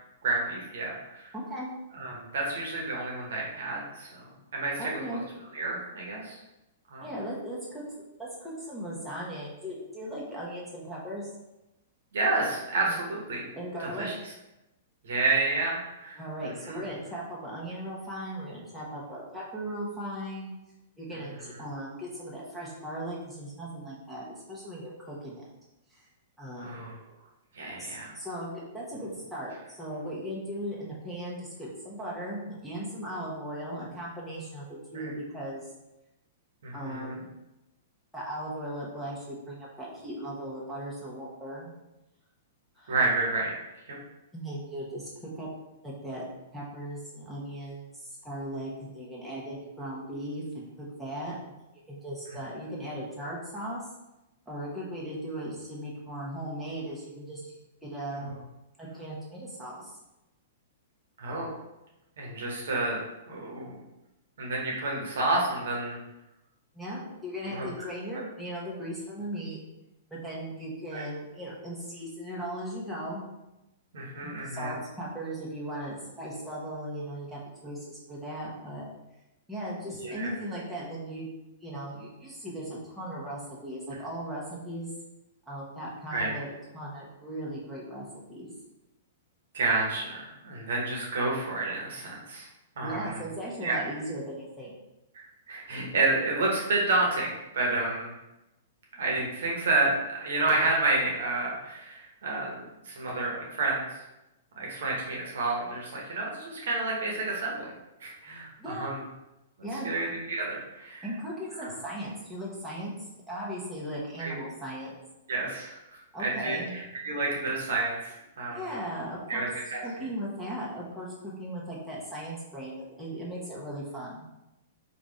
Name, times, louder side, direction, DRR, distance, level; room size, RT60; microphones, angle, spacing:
voice 1, 0.2-1.3 1.9-5.0 5.5-6.4 6.9-7.0 12.1-13.4 13.8-14.1 15.0-16.9 26.6-26.9 27.5-28.1 34.9-35.1 36.6-37.2 42.9-43.5 43.9-44.0 58.2-58.3 61.2-61.5 62.2-63.0 63.3-63.8 64.4-66.0 67.5-67.7 70.9-71.0 73.9-74.8 79.9-80.3 86.1-86.3 89.5-92.5 92.8-93.2 93.6-93.8 95.1-98.1 98.9-103.9 104.6-107.7 108.0-109.0 109.6-111.1 111.6-111.7 114.2-114.4 115.3-115.8 116.2-118.8 119.3-119.8, right 3 dB, 60° right, -3 dB, 1.1 m, -30 dB
voice 2, 1.3-1.7 4.8-5.2 7.0-7.8 8.2-11.3 12.9-13.0 13.5-14.1 16.2-20.5 21.0-25.4 25.9-26.0 26.4-26.8 27.8-35.6 36.7-37.3 38.1-41.7 42.8-42.9 44.3-45.5 45.8-46.2 46.5-51.4 51.9-53.8 54.5-57.5 57.8-58.3 58.8-59.9 66.7-69.6 70.1-73.2 74.2-78.8 79.5-81.3 81.6-84.9 85.5-88.5 92.8-94.7 108.6-109.0 109.6-109.9 111.0-112.9 113.3-114.9 116.1-116.7 118.5-119.5 119.8-124.2, right 1 dB, ahead, -8 dB, 1.1 m, -37 dB
4.9 x 2.6 x 3.3 m, 0.96 s
figure-of-eight pair, 105°, 0 cm